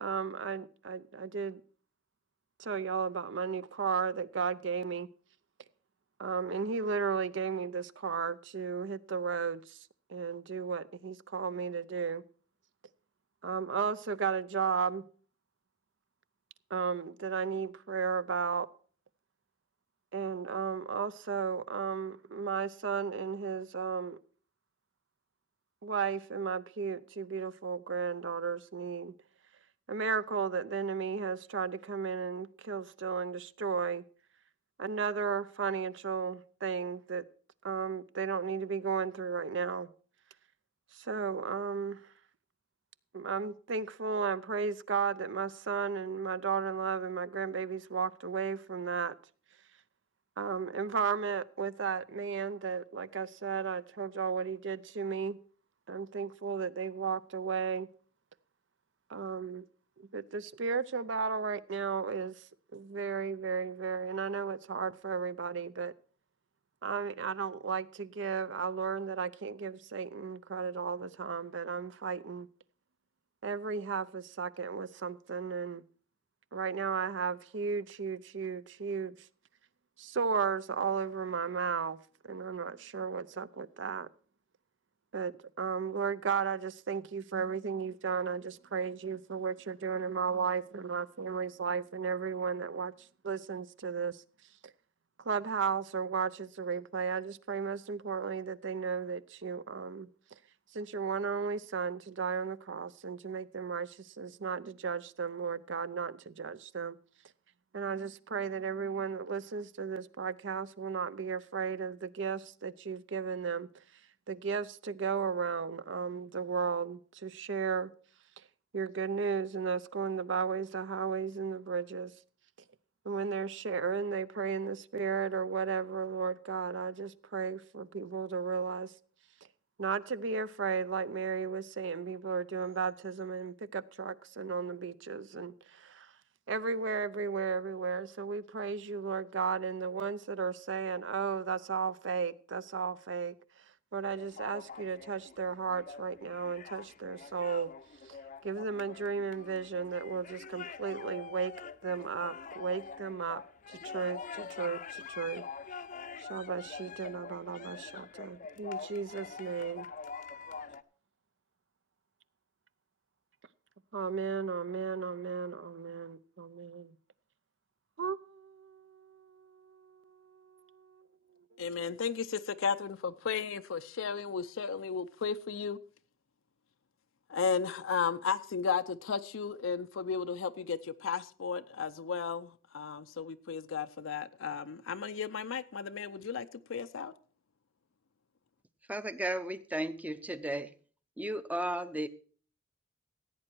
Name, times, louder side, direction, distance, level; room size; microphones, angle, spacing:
voice 1, 0.0-1.6 2.6-5.1 6.2-9.8 10.1-12.2 13.4-15.0 16.7-18.7 20.1-24.2 25.8-29.1 29.9-34.0 34.8-37.2 37.6-39.9 40.9-42.0 43.1-49.1 50.4-55.4 55.9-57.9 59.1-59.6 60.0-62.4 62.7-65.9 66.8-72.5 73.4-75.8 76.5-79.2 80.0-82.0 82.2-84.1 85.1-92.9 93.2-94.2 95.2-100.1 100.7-107.0 107.7-113.7 114.3-117.9 118.7-122.1 123.0-128.9 129.8-136.1 136.5-143.3 143.9-147.7 148.1-148.2 148.4-151.5 151.8-153.4 153.7-155.4 156.2-159.9 163.9-166.9 168.0-171.1, right 6 dB, 65° right, 0.6 m, -34 dB
Horse race French Fry wins, 144.0-160.8, left 5 dB, 40° left, 0.5 m, -45 dB
voice 2, 171.6-175.8 177.3-187.1, left 6 dB, 90° left, 0.5 m, -34 dB
voice 3, 188.9-190.7 191.2-192.1, right 1 dB, 10° right, 0.6 m, -34 dB
15.5 x 8.7 x 4.5 m
head